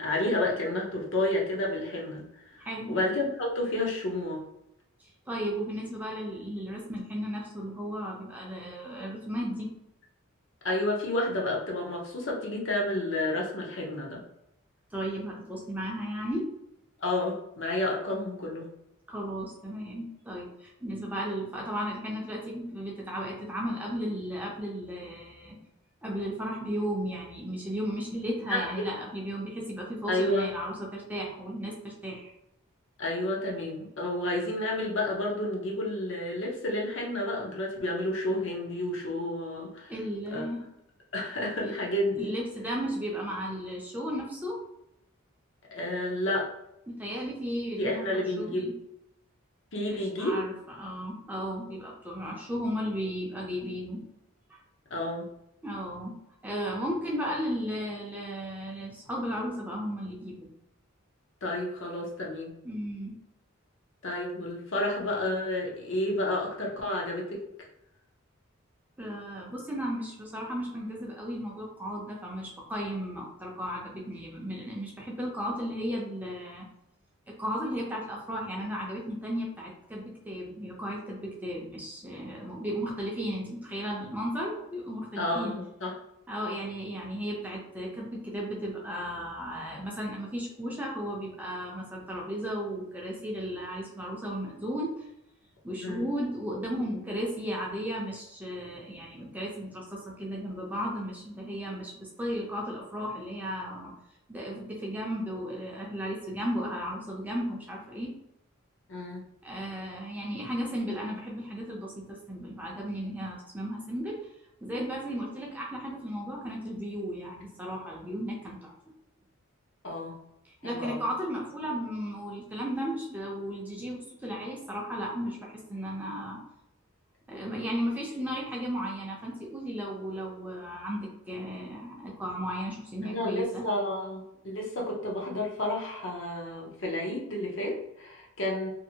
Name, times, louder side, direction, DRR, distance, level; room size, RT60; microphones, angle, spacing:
voice 1, 0.0-2.2 2.5-4.4 10.6-14.2 17.0-18.7 28.5-28.8 30.1-30.5 33.0-39.9 40.3-40.4 41.1-42.3 45.7-46.5 47.8-48.7 49.7-50.4 54.9-55.3 61.4-62.5 64.0-67.4 85.2-85.9 95.8-96.1 108.9-109.3 119.8-120.1 120.6-121.0 133.0-138.7, left 1 dB, 60° left, -1 dB, 0.7 m, -30 dB
voice 2, 2.6-3.0 5.0-9.7 14.9-16.5 19.1-25.6 26.0-32.3 39.9-40.7 42.2-44.6 46.9-48.7 49.9-54.0 54.5-54.6 55.6-56.2 56.4-60.5 62.6-63.2 69.0-76.6 77.3-85.6 86.3-95.0 95.6-103.9 104.3-108.1 109.4-114.2 114.6-118.7 120.4-126.4 127.3-133.6, equal, 10° right, -3 dB, 0.5 m, -35 dB
2.6 x 2.5 x 2.7 m, 0.81 s
head